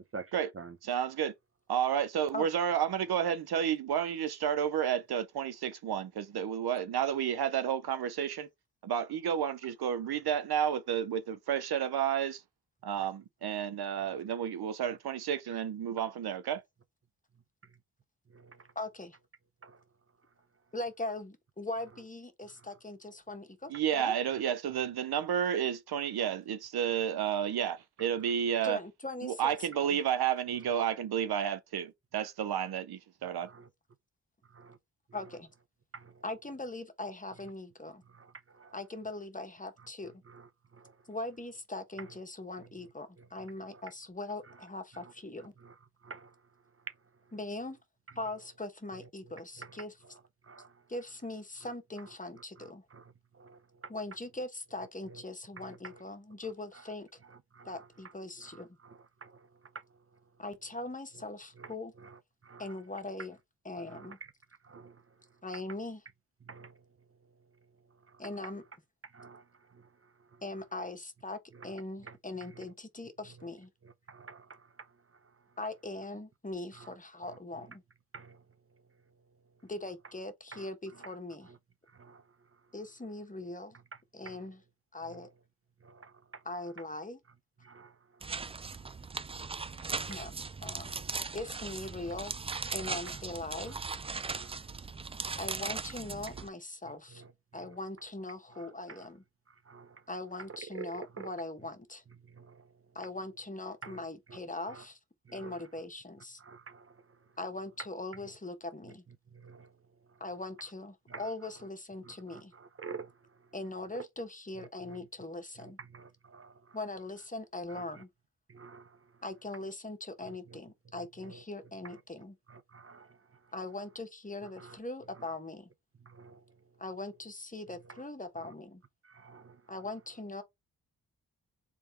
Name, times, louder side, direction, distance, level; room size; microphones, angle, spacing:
voice 1, 0.8-1.3 1.7-8.5 8.8-12.4 12.8-16.6 23.7-28.8 29.2-33.5, right 9 dB, 75° right, 0.7 m, -31 dB
voice 2, 18.7-19.2 20.7-24.1 28.6-30.0 35.1-35.5 36.2-38.0 38.7-40.1 41.1-45.5 47.3-47.8 48.1-50.0 50.9-52.8 53.9-57.2 57.6-58.7 60.4-61.9 62.6-63.4 63.6-64.2 65.4-66.0 68.2-68.6 70.4-73.7 75.6-77.8 79.6-81.5 82.7-83.8 84.1-84.6 84.9-85.3 86.4-87.2 90.1-90.3 90.6-91.0 91.3-93.8 95.4-97.2 97.5-99.2 100.1-102.0 102.9-105.0 105.3-106.4 107.4-109.0 110.2-112.5 113.5-115.8 116.7-118.1 119.2-122.4 123.5-125.7 126.8-128.8 129.7-130.4, left 2 dB, 20° left, 1.2 m, -41 dB
voice 3, 74.1-74.4 78.1-78.4 82.1-82.2 84.3-84.4 87.7-87.9 94.3-94.5 99.7-99.8 100.7-100.9 101.2-101.3 103.8-103.9 105.4-105.5 106.5-106.6 109.4-109.7 112.3-112.4 112.8-113.1 115.9-116.5 118.5-118.8 122.7-123.0 126.2-126.4 129.2-129.4, right 5 dB, 35° right, 0.7 m, -46 dB
sound 1, 88.2-96.5, right 4 dB, 15° right, 0.3 m, -38 dB
3.5 x 3.4 x 4.3 m
cardioid pair, 50°, 39 cm